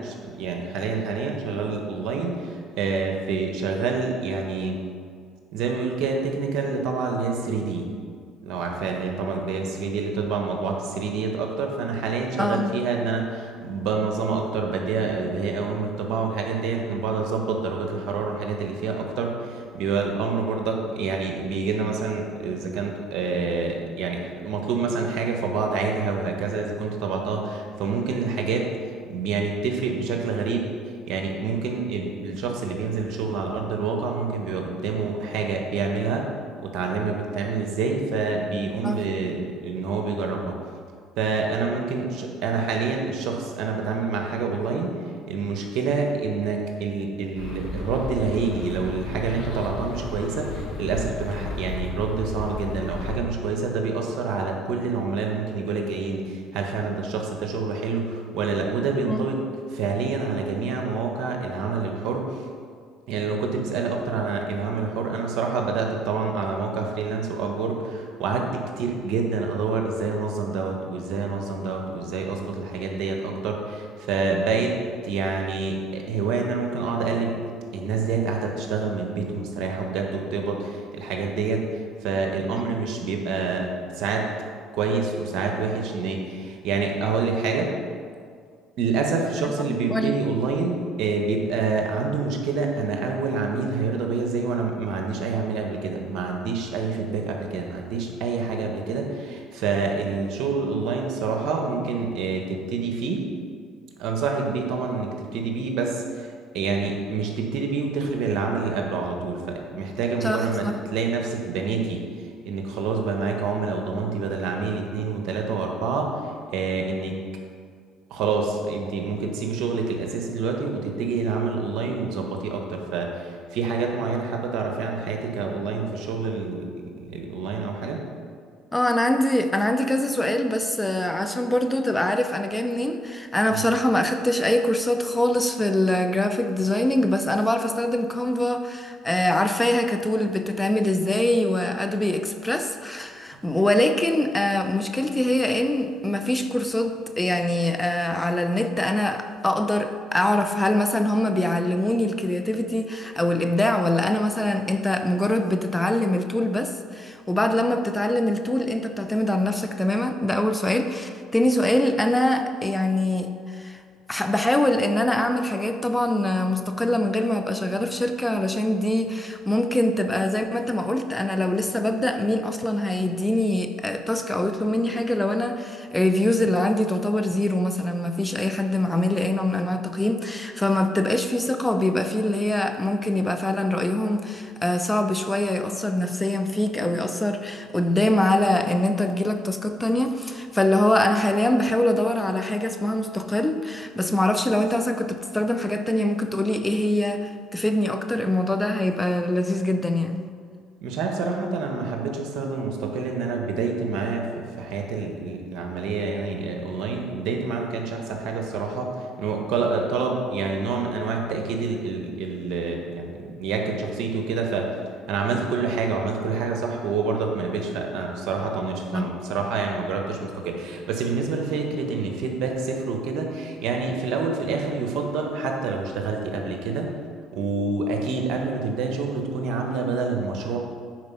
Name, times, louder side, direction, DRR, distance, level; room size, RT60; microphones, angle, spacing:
voice 1, 0.0-4.8 5.5-7.9 8.4-28.7 29.0-30.8 31.1-36.2 36.6-40.5 41.2-44.9 45.3-59.4 59.7-62.5 63.1-74.7 75.0-77.4 77.7-83.7 83.9-84.3 84.7-87.7 88.8-103.2 104.0-106.3 106.5-117.2 118.1-126.7 127.0-128.0 133.5-133.6 200.8-214.7 215.1-226.9 227.3-230.6, right 4 dB, 75° right, 2 dB, 1.3 m, -27 dB
voice 2, 12.4-12.7 38.8-39.0 59.1-59.2 82.6-82.8 89.7-90.2 110.2-110.7 128.7-163.8 164.1-200.3 218.9-219.1, left 1 dB, 10° left, 7 dB, 0.6 m, -23 dB
sound 1, 47.4-53.2, left 3 dB, 60° left, 1.1 m, -33 dB
9.5 x 4.7 x 5.6 m, 2.1 s
supercardioid pair, 90°, 0 cm